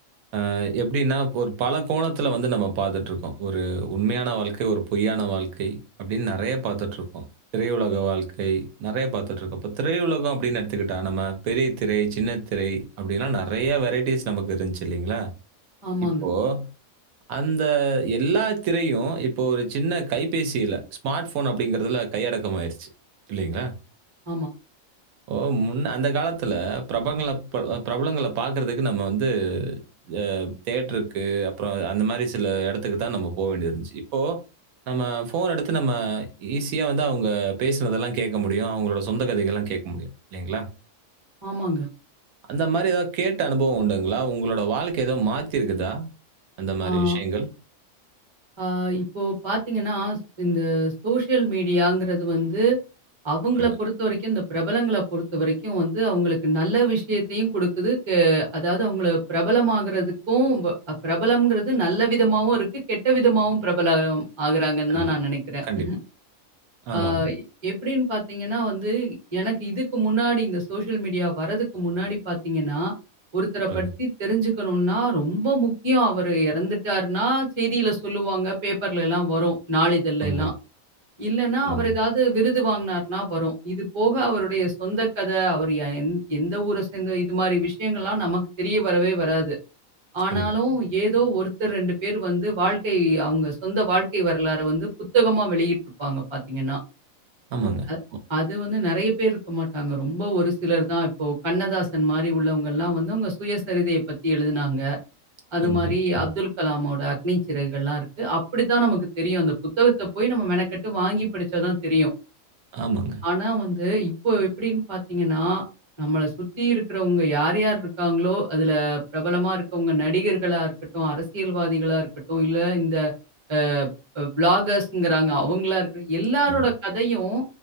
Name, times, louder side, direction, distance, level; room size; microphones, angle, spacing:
voice 1, 0.3-7.2 7.5-15.3 16.0-16.7 17.3-22.9 23.3-23.7 25.3-29.8 30.1-34.4 34.9-40.7 42.5-46.1 46.6-47.5 53.6-53.7 64.9-65.1 65.6-65.9 66.9-67.3 73.7-73.8 80.2-80.5 81.6-81.9 90.3-90.5 97.5-97.9 105.6-106.3 112.7-113.2 126.5-126.6, right 4 dB, 85° right, 1.0 m, -26 dB
voice 2, 15.8-16.3 24.3-24.5 41.4-41.9 46.8-47.2 48.6-52.8 53.2-66.0 66.9-72.9 73.3-80.5 81.2-89.6 90.1-94.9 95.1-96.8 97.9-98.0 98.3-105.0 105.5-112.1 113.2-115.6 116.0-123.1 123.5-123.9 124.1-127.4, right 2 dB, 25° right, 0.8 m, -24 dB
2.4 x 2.2 x 2.6 m
omnidirectional pair, 1.5 m